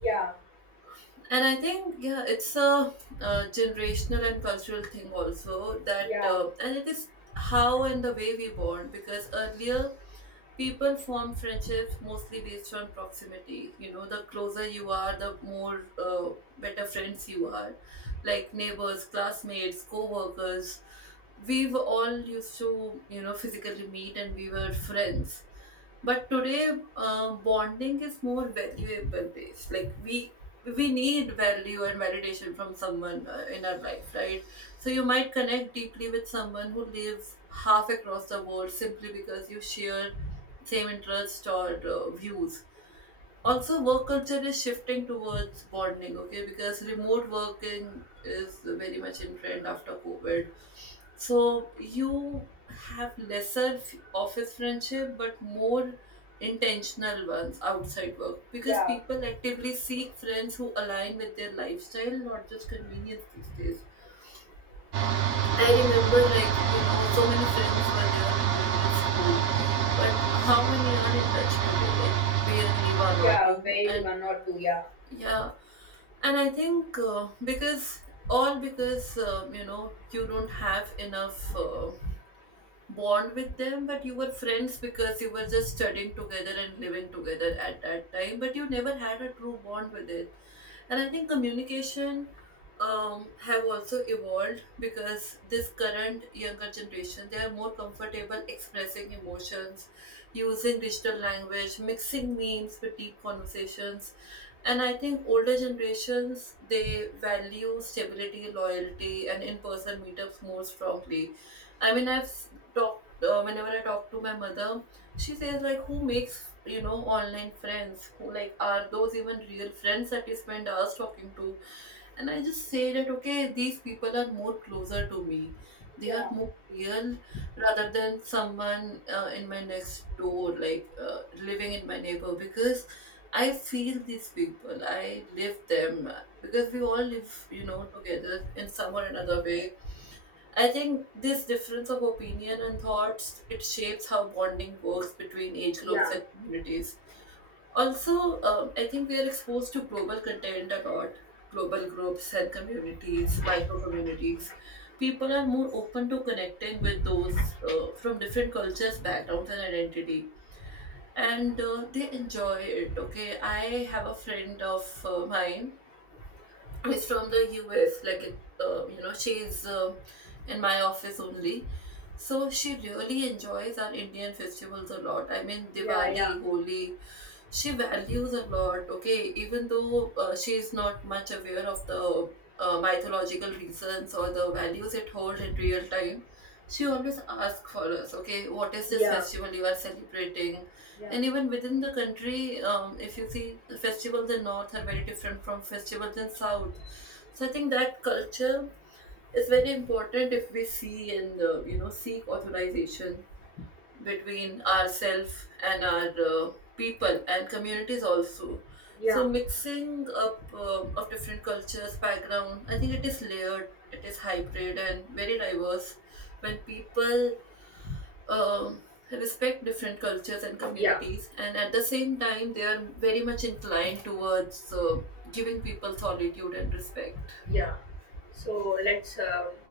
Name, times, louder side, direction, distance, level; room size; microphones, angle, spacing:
voice 1, 0.0-0.3 3.3-3.4 6.0-6.4 45.3-45.4 57.8-57.9 58.7-59.0 73.2-74.8 82.0-82.1 126.0-126.3 145.8-146.2 153.2-153.6 156.8-157.4 175.8-176.3 188.9-189.3 191.0-191.2 209.0-209.3 212.7-213.0 217.8-217.9 220.8-221.0 227.5-227.8 228.4-229.5, left 1 dB, 75° left, 2.9 m, -28 dB
voice 2, 1.3-7.0 7.3-10.2 10.6-25.4 25.7-30.3 30.6-37.2 37.5-40.1 40.6-42.6 43.4-55.9 56.4-63.8 64.2-64.4 65.6-74.1 75.1-78.0 78.3-82.0 82.9-92.3 92.8-114.8 115.2-140.2 140.5-146.0 146.3-146.9 147.3-147.4 147.7-151.1 151.5-157.4 157.6-165.7 166.8-182.3 182.6-199.0 199.3-203.2 203.9-213.7 214.0-217.3 217.6-218.0 218.3-218.8 219.1-227.4, right 2 dB, 45° right, 1.6 m, -31 dB
sound 1, 64.9-73.4, right 9 dB, 75° right, 0.6 m, -26 dB
5.5 x 3.4 x 2.3 m
omnidirectional pair, 2.2 m